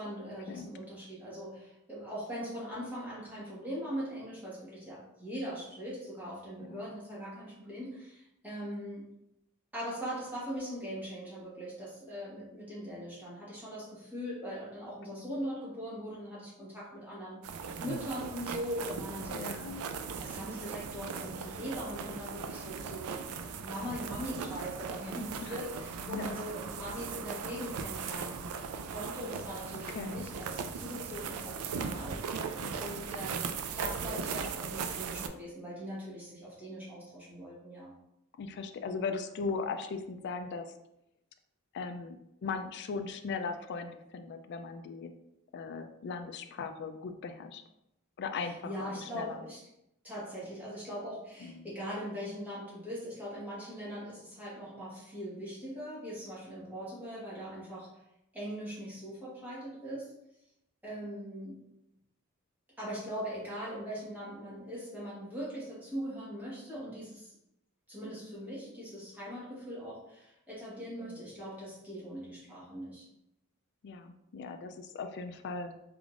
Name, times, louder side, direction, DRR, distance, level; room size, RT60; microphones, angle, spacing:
voice 1, 0.0-9.1 9.7-19.5 20.2-23.3 23.6-28.4 28.9-32.5 32.8-37.9 48.4-49.6 50.0-57.9 58.3-60.1 60.8-61.6 62.8-67.3 67.9-73.1, equal, 10° right, -8 dB, 1.4 m, -41 dB
sound 1, 17.4-35.3, right 6 dB, 75° right, 0.3 m, -38 dB
voice 2, 19.3-19.8 25.4-25.6 26.1-26.4 29.9-30.3 32.6-33.0 38.4-40.7 41.7-42.2 42.4-45.1 45.5-47.6 48.2-48.5 48.8-49.4 51.4-51.7 73.8-75.7, left 4 dB, 50° left, 7 dB, 0.3 m, -38 dB
3.6 x 3.5 x 2.4 m, 0.83 s
head